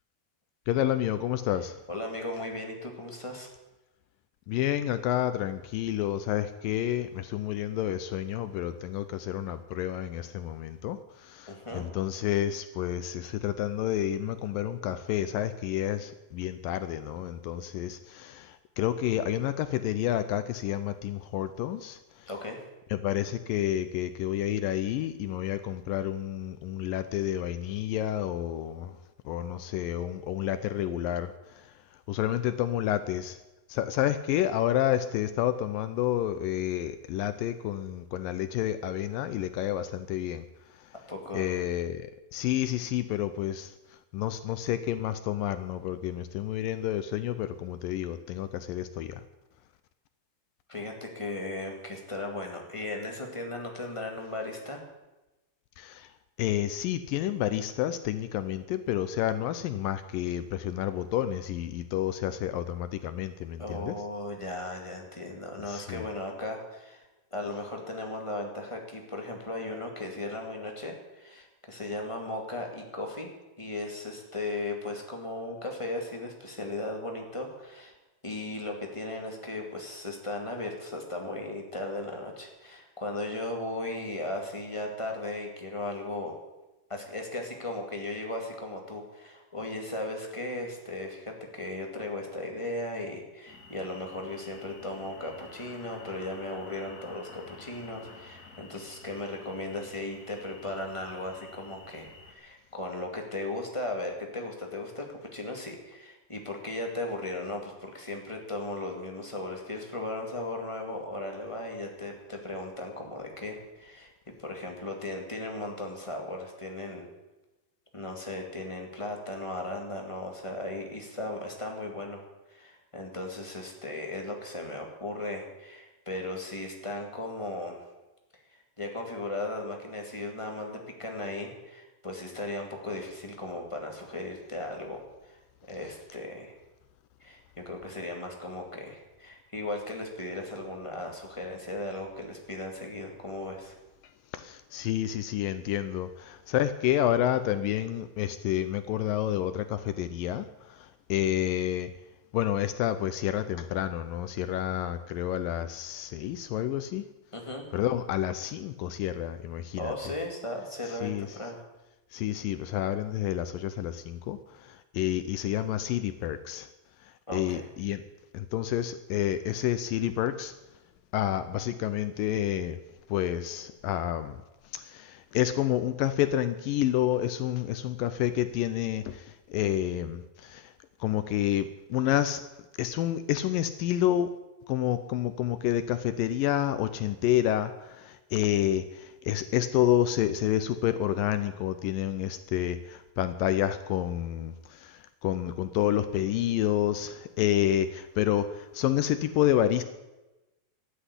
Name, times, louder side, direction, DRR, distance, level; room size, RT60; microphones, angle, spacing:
voice 1, 0.7-1.7 4.5-22.3 22.9-29.0 29.3-31.3 32.1-33.4 33.7-40.4 41.3-42.0 42.3-43.7 44.1-49.2 55.8-56.1 56.4-64.0 65.7-66.1 144.3-151.9 152.3-157.0 157.7-159.9 161.0-161.3 162.1-166.7 167.3-168.0 168.3-170.5 171.1-172.8 173.1-174.4 174.7-180.7 181.0-182.4 182.8-184.4 184.7-199.8, left 12 dB, 80° left, 11 dB, 2.1 m, -29 dB
voice 2, 1.9-3.5 11.5-11.8 22.3-22.6 41.1-41.5 50.7-54.8 63.6-73.3 73.6-77.9 78.2-86.4 86.9-114.1 114.4-117.1 117.9-122.2 122.5-127.9 128.5-135.4 135.7-136.6 137.2-143.7 157.3-157.6 159.8-161.7 167.3-167.7, left 2 dB, 15° left, 1 dB, 1.3 m, -36 dB
sound 1, 93.5-102.3, left 3 dB, 35° left, 1.9 m, -51 dB
13.0 x 10.0 x 9.8 m, 1.0 s
omnidirectional pair, 4.4 m